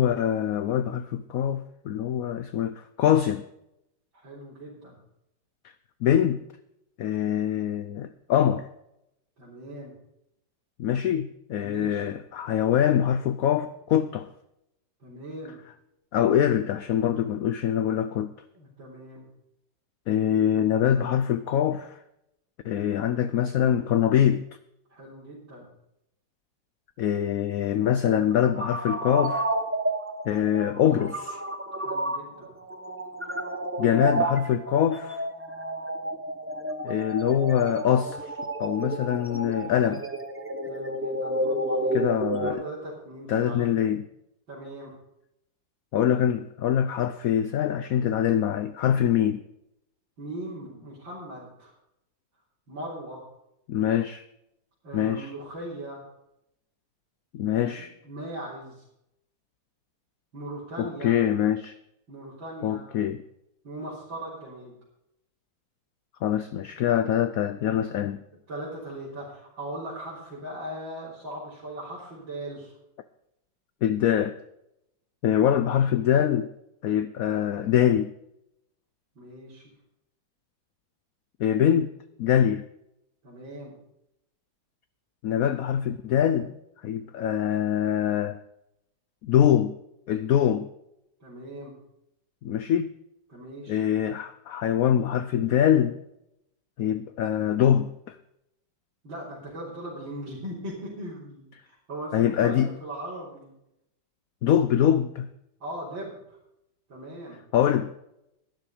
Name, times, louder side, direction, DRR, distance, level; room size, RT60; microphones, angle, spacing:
voice 1, 0.0-3.4 6.0-6.4 7.0-8.7 10.8-14.3 16.1-18.3 20.1-22.0 22.6-24.4 27.0-29.5 30.2-31.4 33.8-35.2 36.8-38.3 38.6-40.0 41.9-42.6 43.3-44.1 45.9-49.4 53.7-54.2 54.9-55.3 57.3-57.9 60.8-61.8 62.6-63.2 66.2-68.2 73.8-74.4 75.2-76.5 76.8-78.1 81.4-81.9 82.2-82.7 85.2-86.5 86.8-88.4 89.2-89.8 90.1-90.7 92.4-92.9 93.7-96.0 96.8-98.2 102.1-102.7 104.4-105.3 107.5-107.9, left 10 dB, 70° left, 12 dB, 0.8 m, -24 dB
voice 2, 4.1-5.0 9.4-9.9 11.6-12.0 15.0-15.6 18.5-19.3 24.9-25.7 31.8-32.5 39.8-40.0 40.7-41.9 42.4-43.7 44.5-44.9 50.2-51.7 52.7-53.2 54.8-56.0 57.6-58.8 60.3-61.2 62.1-62.8 63.6-64.8 68.5-72.7 79.2-79.6 83.2-83.8 91.2-91.8 93.3-93.8 99.0-103.5 105.6-106.4 106.9-107.4, right 1 dB, 80° right, -8 dB, 4.3 m, -39 dB
sound 1, 28.0-42.5, right 1 dB, 15° right, 0.5 m, -31 dB
12.0 x 11.5 x 5.0 m, 0.82 s
omnidirectional pair, 2.1 m